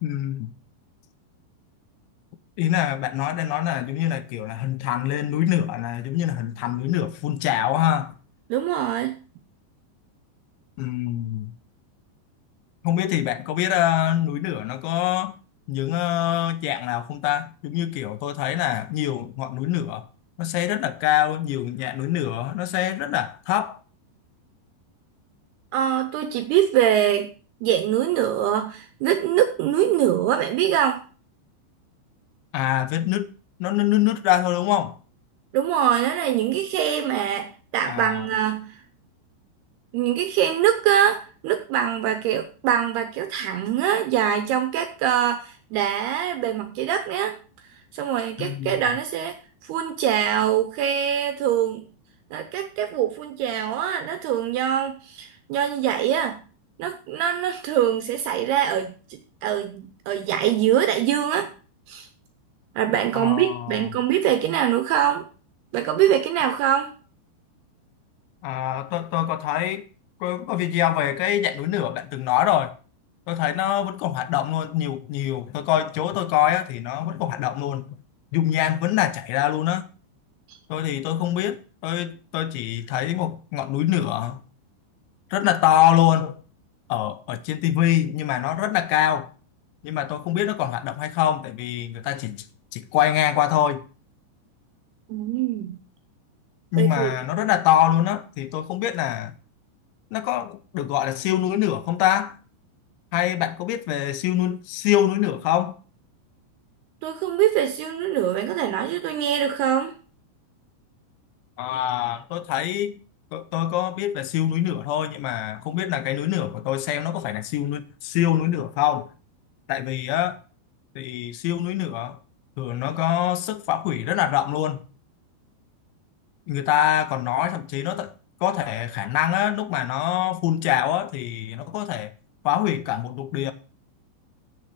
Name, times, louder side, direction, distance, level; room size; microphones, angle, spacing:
voice 1, 0.0-0.5 2.6-8.1 10.8-11.5 12.8-15.4 15.7-20.1 20.4-23.8 32.5-33.3 33.6-35.0 37.9-38.3 48.4-48.8 63.1-63.9 68.4-69.9 70.2-72.7 73.3-77.9 78.3-79.9 80.7-84.4 85.3-86.4 86.9-89.3 89.8-92.4 92.7-93.8 96.7-99.3 100.1-102.4 103.1-105.8 111.6-113.0 113.3-119.1 119.7-120.4 121.0-122.2 122.6-124.8 126.5-128.1 128.4-132.1 132.5-133.5, left 12 dB, 85° left, 3.1 m, -24 dB
voice 2, 8.5-9.2 25.7-27.3 27.6-31.0 35.5-38.8 39.9-47.4 47.9-49.4 49.6-51.9 52.3-56.4 56.8-61.5 61.9-62.1 62.8-65.3 65.7-66.9 80.5-80.6 95.1-95.8 96.8-97.1 107.0-109.9, right 10 dB, 80° right, 2.4 m, -23 dB
7.6 x 7.3 x 6.4 m
omnidirectional pair, 5.3 m